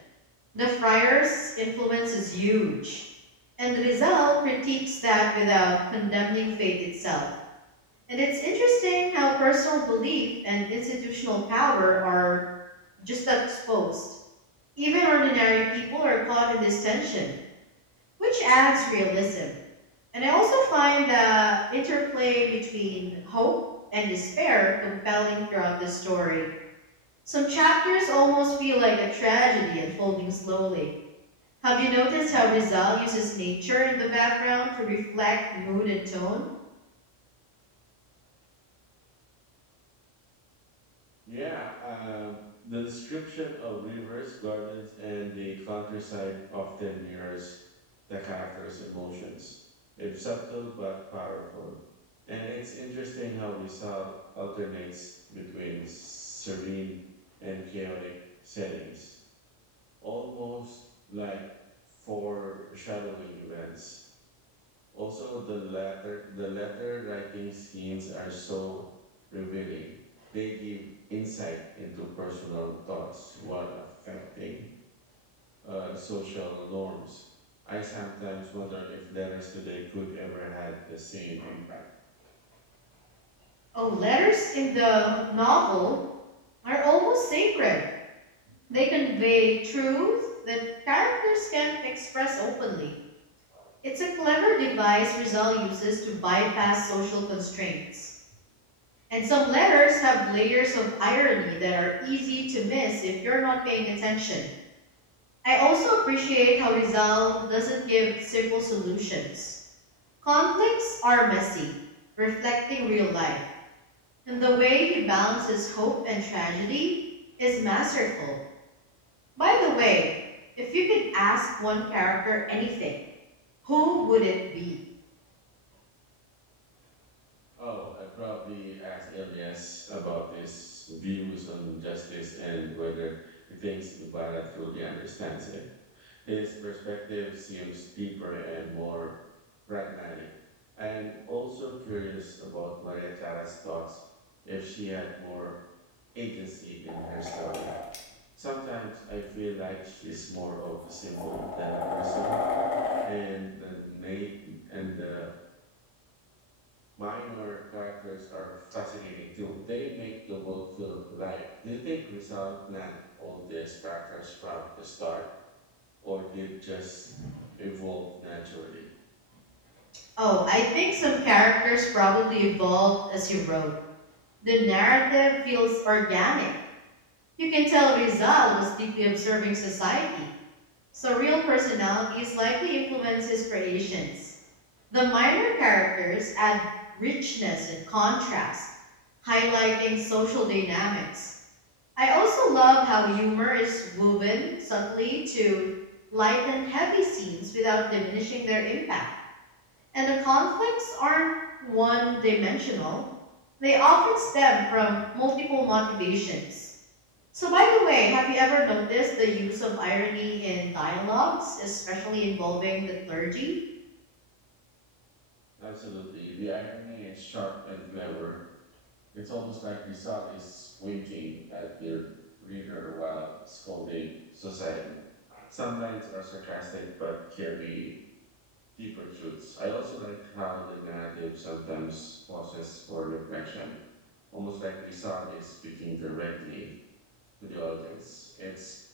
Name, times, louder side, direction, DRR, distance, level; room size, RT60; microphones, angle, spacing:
voice 1, 0.5-3.0 3.6-7.3 8.1-12.4 13.1-14.0 14.8-17.4 18.2-19.5 20.1-23.5 23.9-26.5 27.3-30.9 31.6-36.5 83.7-86.0 86.6-87.8 88.7-92.9 93.8-98.1 99.1-104.5 105.4-109.5 110.3-111.7 112.2-113.4 114.3-116.9 117.4-118.3 119.4-120.1 120.6-122.9 123.6-124.8 167.2-167.4 170.2-173.7 174.4-176.5 177.4-180.3 180.9-184.1 184.9-186.6 186.9-188.6 189.2-191.3 192.0-195.7 196.1-199.1 199.9-201.3 201.6-203.0 203.6-206.7 207.3-213.5, equal, 20° right, -6 dB, 0.6 m, -24 dB
voice 2, 32.3-32.6 41.3-47.6 48.1-49.6 50.0-51.8 52.3-57.0 57.4-58.2 58.4-59.2 60.0-60.8 61.1-61.5 62.0-64.0 64.9-68.9 69.3-70.0 70.3-74.7 75.6-77.2 77.6-81.8 88.5-88.6 92.6-92.7 93.5-93.7 127.6-135.6 135.9-139.1 139.7-140.3 140.7-144.0 144.4-145.5 146.1-147.7 148.4-152.4 153.0-155.3 157.0-165.3 166.0-167.1 167.6-168.9 204.7-205.1 215.6-218.4 219.1-222.1 222.4-228.0 228.8-233.8 234.3-236.7 237.4-238.7, right 1 dB, 70° right, -8 dB, 1.3 m, -37 dB
sound 1, 146.9-148.0 149.1-149.2 150.2-150.3 150.8-153.1, left 4 dB, 85° left, 1.0 m, -32 dB
3.6 x 2.0 x 3.4 m, 0.96 s
omnidirectional pair, 1.3 m